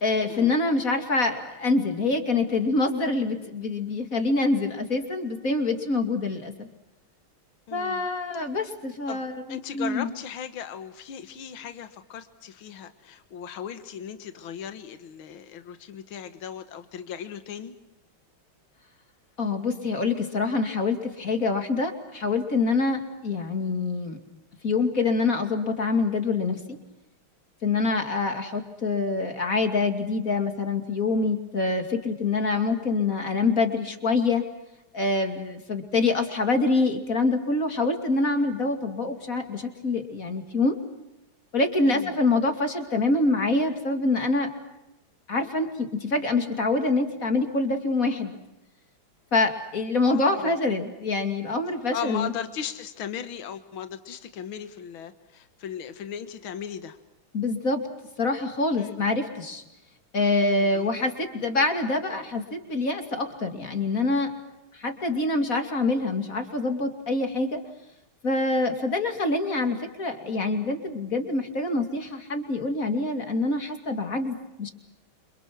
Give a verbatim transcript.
آآ في إن أنا مش عارفة أنزل، هي كانت المصدر اللي بت ب بيخلّيني أنزل أساسًا، بس هي ما بقتش موجودة للأسف. إمم. فبس ف طب أنتِ إمم. جرّبتِ حاجة أو في في حاجة فكّرتِ فيها وحاولتِ إن أنتِ تغيّري ال الروتين بتاعِك دوّة أو ترجعي له تاني؟ آه، بُصّي هاقول لِك الصراحة أنا حاولت في حاجة واحدة، حاولت إن أنا يعني في يوم كده إن أنا أضبّط أعمل جدول لنفسي، في إن أنا أ أحُط عادة جديدة مثلًا في يومي، ت فكرة إن أنا ممكن أنام بدري شوية، آآ، فبالتالي أصحى بدري، الكلام ده كلّه حاولت إن أنا أعمل ده وأطبّقه بشع بشكل يعني في يوم، ولكن إمم. للأسف الموضوع فشل تمامًا معايا بسبب إن أنا عارفة أنتِ أنتِ فجأة مش متعوّدة إن أنتِ تعملي كل ده في يوم واحد. فالموضوع آه. فشلت، يعني الأمر آه، ما فشل. قدرتيش تستمري أو ما قدرتيش تكمّلي في ال في ال في إن أنتِ تعملي ده. بالضبط، الصراحة خالص إمم. ما عرفتش. آآ إمم. وحسّيت د بعد ده بقى حسّيت باليأس أكتر، يعني إن أنا حتى دي أنا مش عارفة أعملها، مش عارفة أضبّط أي حاجة، ف فده اللي خلّاني على فكرة يعني بجد، بجد محتاجة نصيحة حد يقول لي عليها، لإن أنا حاسة بعجز مش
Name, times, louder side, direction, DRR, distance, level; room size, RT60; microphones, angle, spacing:
voice 1, 0.0-6.7 7.7-10.1 19.4-24.2 24.6-26.8 27.6-34.5 34.9-40.8 41.5-44.5 45.3-48.3 49.3-52.3 57.3-57.8 58.2-59.6 60.1-64.3 64.7-67.6 68.2-74.7, left 3 dB, 40° left, 6 dB, 3.0 m, -25 dB
voice 2, 7.7-8.0 9.1-17.7 41.9-42.2 50.1-50.6 51.9-57.0 58.8-59.0 60.4-60.9, left 8 dB, 75° left, 9 dB, 2.2 m, -37 dB
29.5 x 27.0 x 6.2 m, 0.92 s
omnidirectional pair, 2.3 m